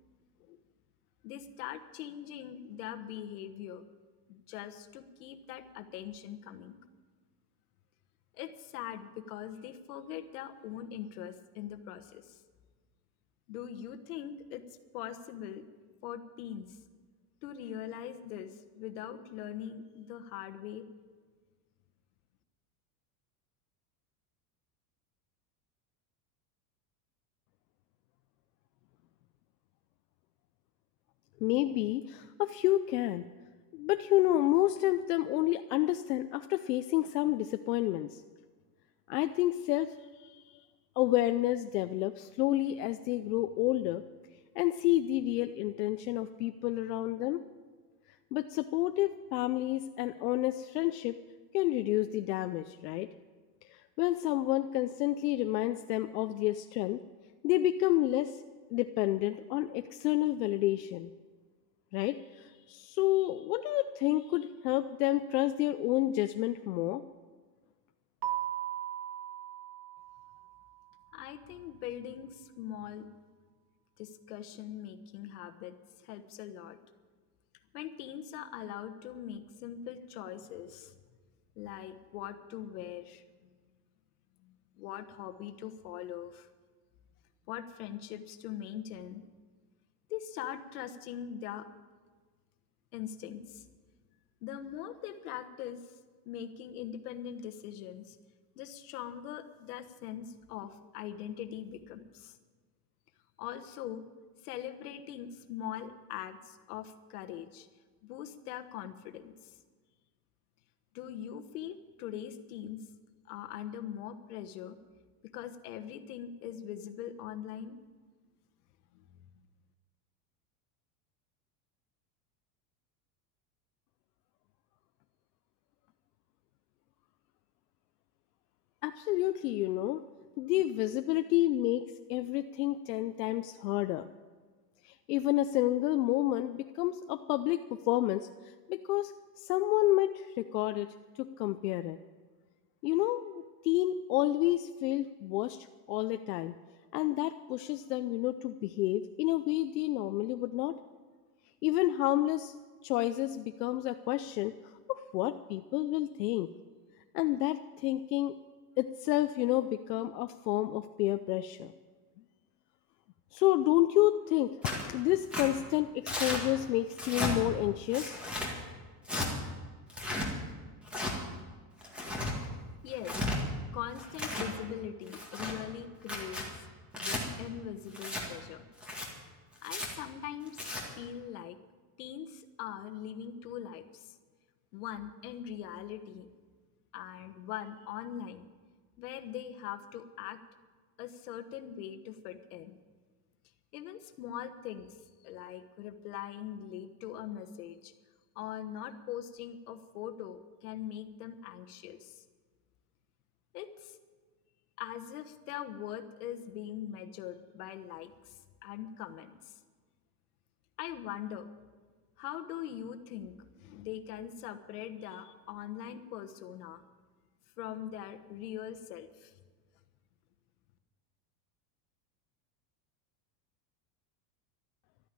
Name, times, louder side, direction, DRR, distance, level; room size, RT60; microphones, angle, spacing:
voice 1, 1.2-3.8 4.3-6.8 8.3-12.4 13.5-14.6 14.9-15.6 16.0-16.8 17.4-20.8 71.1-73.1 74.0-76.8 77.7-80.9 81.6-83.2 84.4-86.5 87.5-89.2 90.1-91.7 92.9-93.7 94.4-95.9 96.3-98.2 98.6-102.4 103.4-104.0 104.4-107.7 108.0-109.5 110.9-112.8 113.3-114.8 115.3-117.8 118.9-119.0 172.4-172.5 172.8-173.3 173.7-176.7 177.0-178.7 179.6-181.6 182.0-184.2 184.7-186.3 186.9-188.5 189.0-190.4 191.0-192.7 193.7-197.9 198.3-202.2 203.5-204.0 204.8-209.5 210.8-211.5 212.2-216.8 217.6-219.3, left 10 dB, 70° left, 7 dB, 1.3 m, -42 dB
voice 2, 31.4-33.3 33.7-38.2 39.1-40.6 41.0-44.0 44.6-47.4 48.3-51.2 51.5-53.1 53.7-57.0 57.4-58.4 58.7-61.1 61.9-67.0 128.8-130.0 130.4-134.1 134.8-142.0 142.8-146.6 146.9-150.7 151.6-152.6 152.8-154.5 154.9-156.5 157.1-158.4 158.8-161.7 163.3-168.2, left 15 dB, 90° left, 9 dB, 0.7 m, -30 dB
Keyboard (musical), 68.2-70.8, right 12 dB, 80° right, 1.9 m, -38 dB
Tearing, 164.6-164.9 165.3-165.5 166.1-166.4 166.9-167.3 167.9-168.5 169.0-169.3 169.9-170.3 170.9-171.1 171.8-172.3 172.9-173.4 174.0-174.5 175.1-175.5 176.0-176.5 176.9-177.2 177.9-178.2 178.8-179.1 179.6-179.9 180.5-180.8, left 2 dB, ahead, 1.9 m, -34 dB
13.0 x 9.4 x 9.9 m, 1.4 s
supercardioid pair, 175°, 47 cm